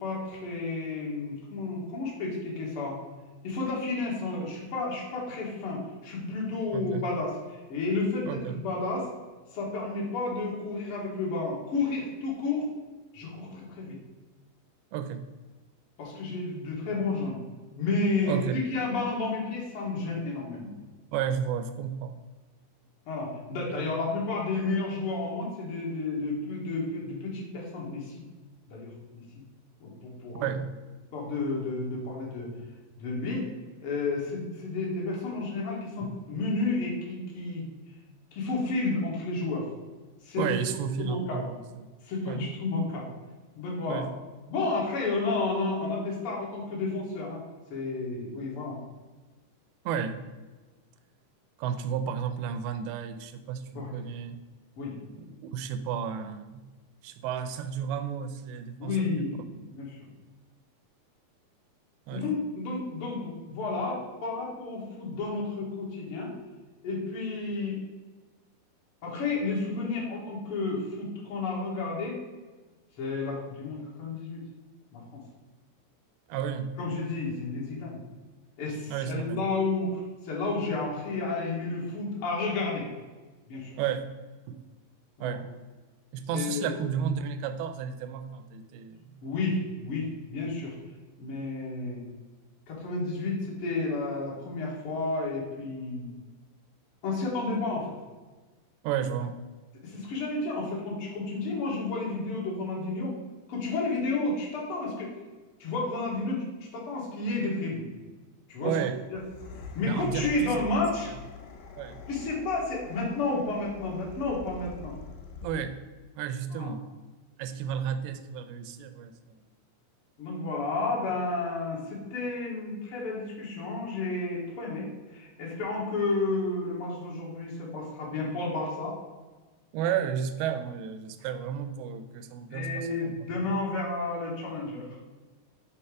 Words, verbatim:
très... Comment, comment je peux expliquer ça? Il faut de la finesse, hein. Je suis pas, je suis pas très fin. Je suis plutôt Ok, badass. Et le fait d'être ok. badass, ça permet pas de courir avec le ballon. Courir tout court, je cours très très vite. Ok, Parce que j'ai de très bons jambes. Mais dès ok. qu'il y a un ballon dans mes pieds, ça me gêne énormément. Ouais, je vois, je comprends. Voilà. D'a- D'ailleurs, la plupart des meilleurs joueurs au monde, c'est de, de- de peu- de- de petites personnes. Messi, d'ailleurs, Messi, pour, pour- pour, euh, Ouais, histoire de, de- de parler de, de lui, euh, c'est c'est des, des personnes en général qui sont menues et qui, qui, qui faufilent entre les joueurs. C'est ouais, il c'est se pas du tout faufile un mon peu. cas. Ouais, c'est- C'est pas ouais, du tout mon cas. Donc voilà. ouais. Bon, après, on a, on a, on a des stars en tant que défenseurs, hein. C'est... Oui, voilà. Ouais. Quand tu vois par exemple un Van Dijk, je sais pas si tu le Ouais. connais, Oui. ou je sais pas, un- je sais pas, Sergio Ramos, les défenseurs de l'époque. Oui, bien sûr. Ouais. Donc, donc, donc, voilà, par rapport au foot dans notre quotidien. Et puis, après, les souvenirs en tant que foot qu'on a regardé, c'est la Coupe du Monde quatre-vingt-dix-huit, la France. Ah oui, Comme j'ai dit, Zinedine Zidane. Et ah oui, c'est c'est vrai. là où, c'est là où j'ai appris à aimer le foot, à regarder, bien sûr. Ouais, ouais. Voilà. Et je pense aussi la Coupe C'est, du Monde deux mille quatorze, elle était marquante. Elle était... oui, oui, bien sûr. Mais quatre-vingt-dix-huit, c'était la, la première fois, et puis on s'y attendait pas, en fait. Ouais, je vois. C'est c'est ce que j'allais dire, en fait. Quand tu, quand tu dis, moi, je vois les vidéos de Ronaldinho. Quand tu vois les vidéos, tu t'attends à ce que. Tu vois que Ronaldinho, tu tu t'attends à ce qu'il y ait des dribbles. Tu vois ce que je veux Ouais, dire? mais Mais en quand tu es direct, dans le c'est match, c'est- ouais, tu sais pas, c'est maintenant ou pas maintenant, maintenant ou pas maintenant. ouais, ouais, Voilà. justement. Est-ce qu'il va le rater? Est-ce qu'il va le réussir? Ouais, c'est vrai. Donc voilà, ben, c'était une très belle discussion, j'ai trop aimé. Espérons que le match d'aujourd'hui se passera bien pour le Barça. Ouais, j'espère. Ouais, j'espère vraiment pour, que ça va bien se passer Et pour le Barça. demain, on verra le challenger.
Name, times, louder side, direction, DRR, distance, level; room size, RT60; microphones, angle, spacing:
voice 1, 0.0-3.0 3.4-8.4 8.6-9.1 9.5-12.7 13.1-13.9 16.0-17.4 17.8-20.7 23.1-28.2 28.7-29.2 29.8-30.5 31.1-32.5 33.0-33.5 33.8-37.7 38.3-39.7 40.2-40.5 41.0-41.4 42.0-43.1 43.6-44.1 44.5-47.4 47.7-48.8 53.7-53.9 54.8-54.9 58.8-60.0 62.1-66.3 66.8-67.8 69.0-72.2 73.0-74.4 74.9-75.2 76.8-78.0 78.6-82.9 83.5-83.8 85.2-85.4 86.3-86.7 89.2-90.7 91.2-92.0 92.7-96.1 97.0-97.9 99.8-103.2 103.5-105.1 105.6-106.4 106.7-107.9 108.5-108.7 109.1-109.2 109.7-111.1 112.1-115.0 116.5-116.7 120.2-124.8 125.1-128.9 132.5-134.9, left 3 dB, 60° left, -3 dB, 1.5 m, -31 dB
voice 2, 6.7-7.1 8.3-8.6 14.9-15.3 18.2-18.6 21.1-22.2 30.4-30.7 36.0-36.2 40.4-41.9 42.3-42.5 43.9-44.1 49.9-50.3 51.6-54.4 55.1-56.6 57.0-59.3 62.1-62.3 76.3-76.7 78.9-79.4 83.8-84.1 84.5-84.6 85.2-85.5 86.1-89.2 98.8-99.4 108.6-109.0 109.8-111.2 111.8-112.0 115.4-115.8 116.2-116.9 117.4-119.4 129.7-133.1 133.4-133.5, right 8 dB, 85° right, 10 dB, 2.5 m, -33 dB
sound 1, 109.1-115.9, left 3 dB, 75° left, 2.1 m, -45 dB
8.5 x 2.8 x 4.6 m, 1.3 s
omnidirectional pair, 4.4 m